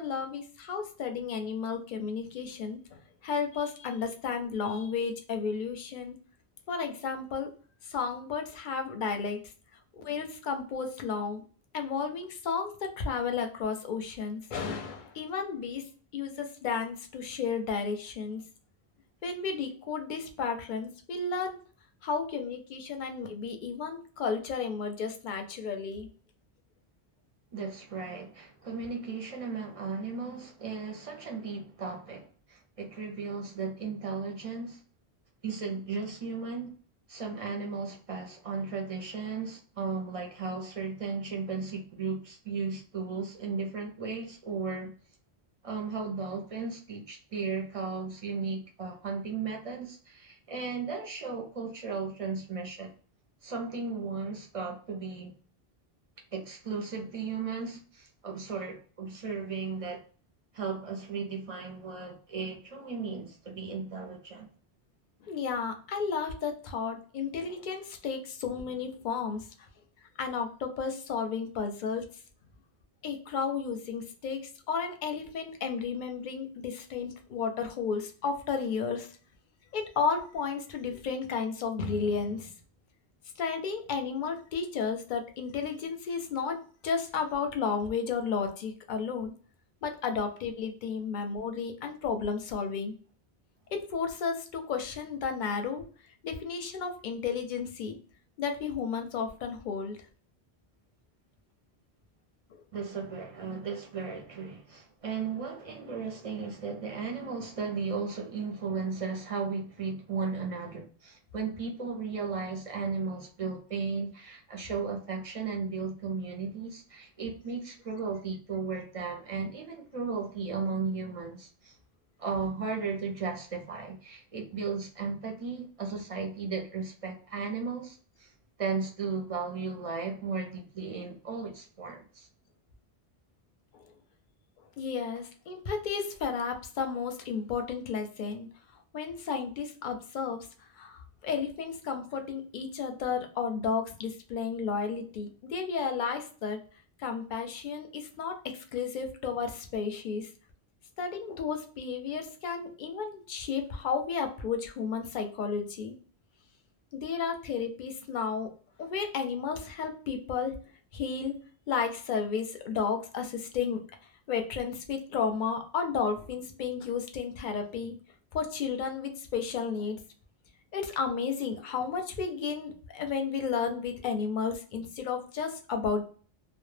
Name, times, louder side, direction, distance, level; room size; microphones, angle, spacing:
voice 1, 0.0-6.2 6.7-7.5 7.8-9.4 9.9-11.4 11.7-15.8 16.1-18.4 19.2-21.6 22.0-26.1 65.2-69.5 70.2-72.0 73.0-74.4 74.7-79.1 79.7-82.5 83.4-86.6 86.8-89.3 89.8-93.0 93.7-95.8 96.2-98.0 98.4-100.0 102.5-102.6 134.8-138.5 138.9-140.5 140.8-146.6 147.0-150.3 151.0-155.9 156.9-158.5 158.8-160.6 160.9-161.3 161.7-163.8 164.3-167.9 168.3-170.0 170.7-176.0, left 5 dB, 60° left, 0.6 m, -33 dB
voice 2, 27.5-34.8 35.4-36.7 37.1-44.9 45.6-52.9 53.4-55.3 56.3-60.0 60.5-64.5 102.7-121.8 122.2-128.3 128.6-132.3, right 5 dB, 45° right, 0.5 m, -35 dB
2.1 x 2.1 x 3.1 m
omnidirectional pair, 1.0 m